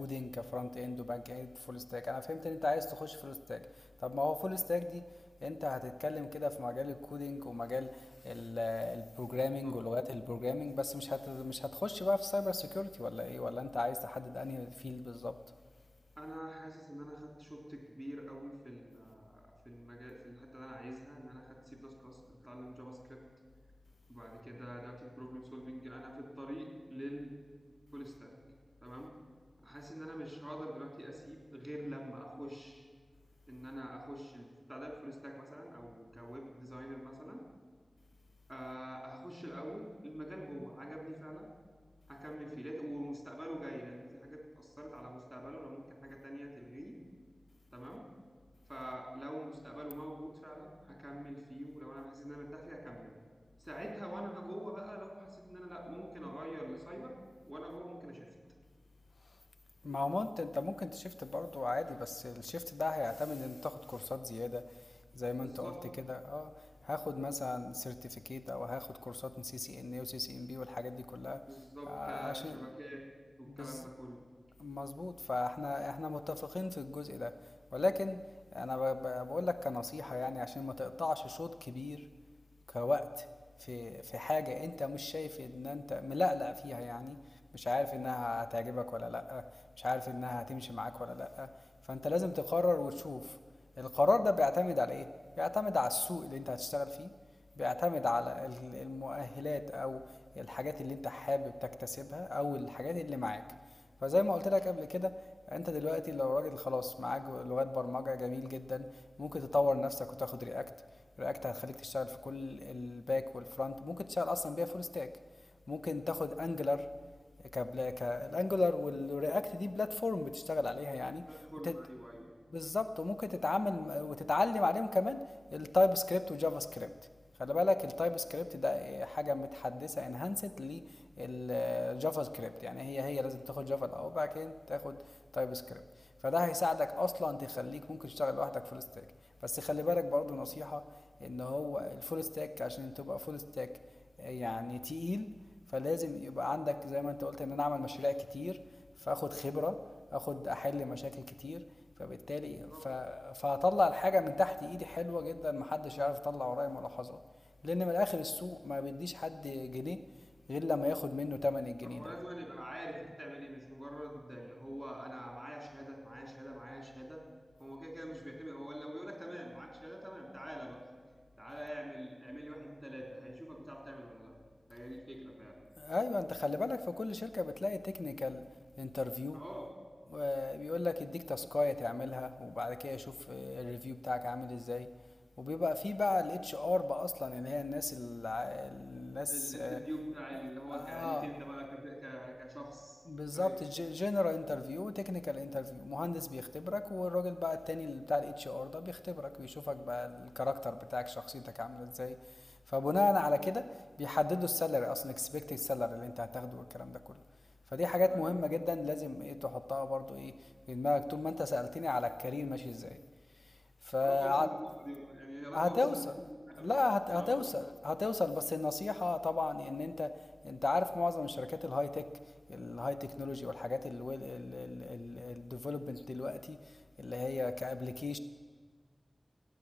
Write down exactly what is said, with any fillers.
كودينج كفرونت اند وباك اند فول ستاك. انا فهمت ان انت عايز تخش فول ستاك. طب ما هو فول ستاك دي انت هتتكلم كده في مجال الكودينج ومجال البروجرامينج ولغات البروجرامينج، بس مش هت مش هتخش بقى في سايبر سيكيورتي ولا ايه؟ ولا انت عايز تحدد انهي فيلد بالظبط؟ انا حاسس ان انا خدت شوط كبير قوي في ال- في المجال، في الحته اللي انا عايزها. ان انا خدت سي بلس بلس، بتعلم جافا سكريبت، وبعد كده دلوقتي بروبلم سولفنج. انا في الطريق للفول ستاك، تمام. حاسس ان انا مش هقدر دلوقتي اسيب غير لما اخش، ان انا اخش بتاع ده الفول ستاك مثلا، او كويب ديزاينر مثلا. آه، هخش الاول المجال جوه عجبني فعلا، هكمل فيه لقيت- ومستقبله جاي، لان في حاجات اثرت على مستقبله، لو ممكن حاجه تانية تلغيه، تمام. فلو مستقبله موجود فعلا هكمل فيه، ولو انا حاسس ان انا مرتاح فيه هكمل ساعتها. وانا جوه بقى لو حسيت ان انا لا ممكن اغير لسايبر وانا جوه، ممكن اشفت. ما هو ما انت انت ممكن تشفت برضو عادي، بس الشفت ده هيعتمد ان تاخد كورسات زيادة زي ما انت قلت بالظبط. كده. اه هاخد مثلا سيرتيفيكيت او هاخد كورسات من سي سي ان اي وسي سي ام بي والحاجات دي كلها. بالظبط، آه، عشان كشبكات والكلام بز... ده كله. مظبوط. فاحنا احنا متفقين في الجزء ده، ولكن انا ب- ب- بقول لك كنصيحة يعني عشان ما تقطعش شوط كبير كوقت في في حاجة انت مش شايف ان انت ملقلق فيها، يعني مش عارف انها هتعجبك ولا لا، مش عارف انها هتمشي معاك ولا لا. فانت لازم تقرر وتشوف. القرار ده بيعتمد على ايه؟ بيعتمد على السوق اللي انت هتشتغل فيه، بيعتمد على ال- المؤهلات او الحاجات اللي انت حابب تكتسبها او الحاجات اللي معاك. فزي ما قلت لك قبل كده، انت دلوقتي لو راجل خلاص معاك لغات برمجة جميل جدا، ممكن تطور نفسك وتاخد رياكت. رياكت هتخليك تشتغل في كل الباك والفرونت، ممكن تشتغل اصلا بيها فول ستاك. ممكن تاخد انجلر كبلا كالانجلر والرياكت دي بلاتفورم بتشتغل عليها يعني. بلاتفورم، وتت... ايوه ايوه. بالظبط. وممكن تتعامل وتتعلم عليهم كمان التايب سكريبت وجافا سكريبت. خلي بالك التايب سكريبت ده حاجه متحدثه انهانسد للجافا سكريبت، يعني هي هي لازم تاخد جافا الاول وبعد كده تاخد تايب سكريبت. فده هيساعدك اصلا تخليك ممكن تشتغل لوحدك فول ستاك. بس خلي بالك برضو نصيحه، ان هو الفول ستاك عشان تبقى فول ستاك يعني تقيل، فلازم يبقى عندك زي ما انت قلت ان انا اعمل مشاريع كتير، فاخد خبره، اخد احل مشاكل كتير. فبالتالي ف... فهطلع الحاجه من تحت ايدي حلوه جدا، محدش يعرف يطلع ورايا ملاحظات، لان من الاخر السوق ما بيديش حد جنيه غير لما ياخد منه تمن الجنيه هو ده. لازم يبقى عارف انت بتعمل ايه، مش مجرد اللي هو انا معايا شهاده معايا شهاده معايا شهاده. هو كده كده مش بيعتمد، هو لو بيقول لك تمام معاك شهاده تمام، تعالى بقى تعالى اعمل اعمل لي واحد اتنين تلاته، هيشوفك بتعرف تعمل ولا لا. هي دي الفكره فعلا. ايوه، انت خلي بالك في كل شركه بتلاقي تكنيكال انترفيو، اه وبيقول لك يديك تاسكايه تعملها وبعد كده يشوف الريفيو بتاعك عامل ازاي. وبيبقى في بقى الاتش ار بقى اصلا، اللي هي الناس الع... الناس اه الانترفيو بتاع اللي هو آه، كليك انت بقى ك- ك- كشخص. بالظبط. ايوه جنرال انترفيو وتكنيكال انترفيو. مهندس بيختبرك، والراجل بقى التاني اللي بتاع الاتش ار ده بيختبرك ويشوفك بقى الكاركتر بتاعك، شخصيتك عامله ازاي. فبناء على كده بيحددوا السالري اصلا، اكسبكتد سالري اللي انت هتاخده والكلام ده كله. فدي حاجات مهمه جدا لازم ايه تحطها برضو ايه في دماغك طول ما انت سالتني على الكارير ماشي ازاي. خلاص اوصل فهت للنقطه دي بقى. يعني لازم اوصل هتوصل. لا هت... اه هتوصل هتوصل بس النصيحة طبعا ان انت انت عارف معظم الشركات الهاي تك، الهاي تكنولوجي والحاجات الديفلوبمنت دلوقتي اللي هي كابليكيشن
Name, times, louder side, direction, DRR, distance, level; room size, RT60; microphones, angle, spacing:
voice 1, 0.0-3.6 4.0-5.1 5.4-15.4 59.8-64.6 65.2-65.7 66.1-66.5 66.8-71.4 71.9-72.6 73.5-73.8 74.6-77.3 77.7-78.2 78.5-82.0 82.7-83.1 83.7-87.2 87.5-89.4 89.8-91.5 91.9-93.3 93.8-95.1 95.4-97.1 97.6-100.0 100.4-103.4 104.0-105.2 105.5-108.9 109.2-110.7 111.2-115.1 115.7-116.9 117.5-121.3 121.6-121.8 122.5-126.9 127.4-130.9 131.2-135.0 135.3-135.8 136.2-139.0 139.4-140.8 141.2-143.7 144.2-145.3 145.7-148.6 149.0-149.8 150.1-151.6 152.0-157.2 157.6-160.0 160.5-162.0 175.8-178.4 178.8-179.4 180.1-184.9 185.4-189.8 190.7-191.3 193.1-202.2 202.7-203.7 204.0-207.2 207.7-210.3 210.7-213.0 213.8-214.5 215.5-216.0 216.6-220.1 220.4-222.1 222.5-226.6 227.0-228.2, left 3 dB, 75° left, 10 dB, 0.5 m, -35 dB
voice 2, 16.2-23.2 24.1-27.3 27.9-28.3 28.8-29.1 29.6-32.9 33.5-37.4 38.5-41.5 42.1-47.0 47.7-48.1 48.7-53.1 53.6-57.1 57.5-58.3 65.4-65.8 71.3-73.1 73.4-74.2 121.2-122.3 152.4-152.8 161.8-167.2 167.6-170.8 171.4-174.3 174.7-175.6 179.3-179.7 189.3-193.6 208.1-208.3 214.0-216.7 217.1-217.7, equal, 10° right, 0 dB, 3.6 m, -46 dB
17.0 x 9.1 x 7.3 m, 1.6 s
wide cardioid pair, 75°, 0 cm